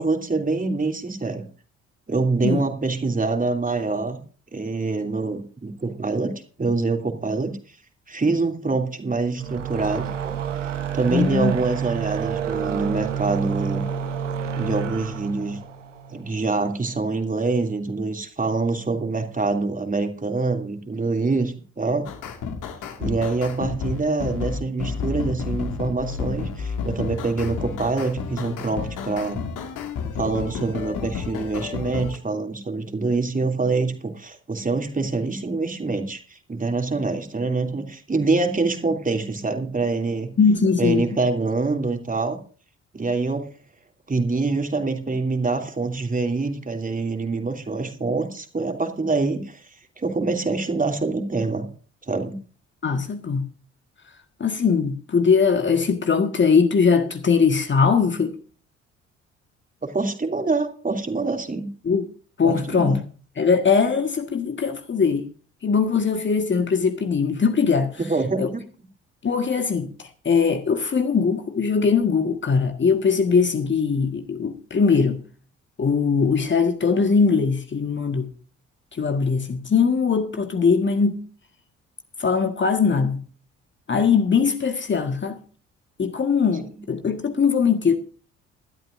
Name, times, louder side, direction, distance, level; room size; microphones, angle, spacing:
voice 1, 0.0-1.5 2.1-4.2 4.5-6.3 6.6-7.5 8.1-10.1 10.6-13.8 14.6-15.6 16.1-22.1 23.0-29.4 30.1-40.3 40.8-42.4 42.9-43.5 44.1-49.6 50.0-51.7 52.0-52.4 59.8-61.7 62.4-63.0 68.1-68.7, right 3 dB, 20° right, 3.0 m, -25 dB
sound 1, 9.3-16.7, right 7 dB, 85° right, 0.9 m, -29 dB
voice 2, 11.1-11.5 40.4-41.2 52.8-53.5 54.4-58.4 61.8-62.1 62.4-63.0 63.4-65.3 65.6-68.0 68.4-68.5 69.2-75.2 75.8-78.3 78.9-81.2 82.2-83.2 83.9-85.4 86.0-88.0, left 5 dB, 30° left, 1.7 m, -21 dB
sound 2, 22.0-32.1, left 5 dB, 55° left, 2.3 m, -31 dB
21.0 x 12.5 x 2.7 m
figure-of-eight pair, 45°, 36 cm